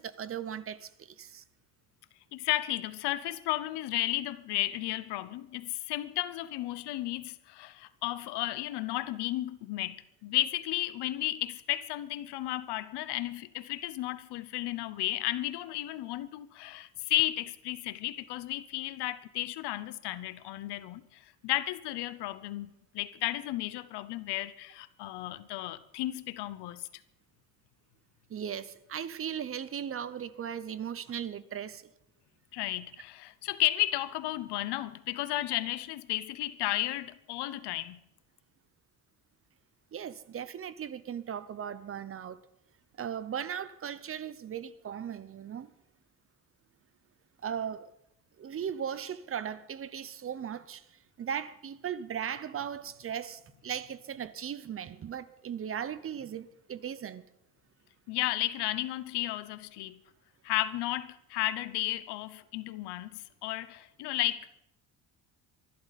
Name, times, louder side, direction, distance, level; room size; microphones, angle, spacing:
voice 1, 0.0-1.4 28.3-31.9 39.9-42.4 43.0-45.7 47.4-47.9 48.4-50.8 51.2-57.3, right 8 dB, 35° right, 0.7 m, -37 dB
voice 2, 2.3-26.9 32.5-38.0 58.1-60.0 60.4-64.6, left 16 dB, 90° left, 0.9 m, -33 dB
23.5 x 12.0 x 4.1 m
cardioid pair, 130°, 39 cm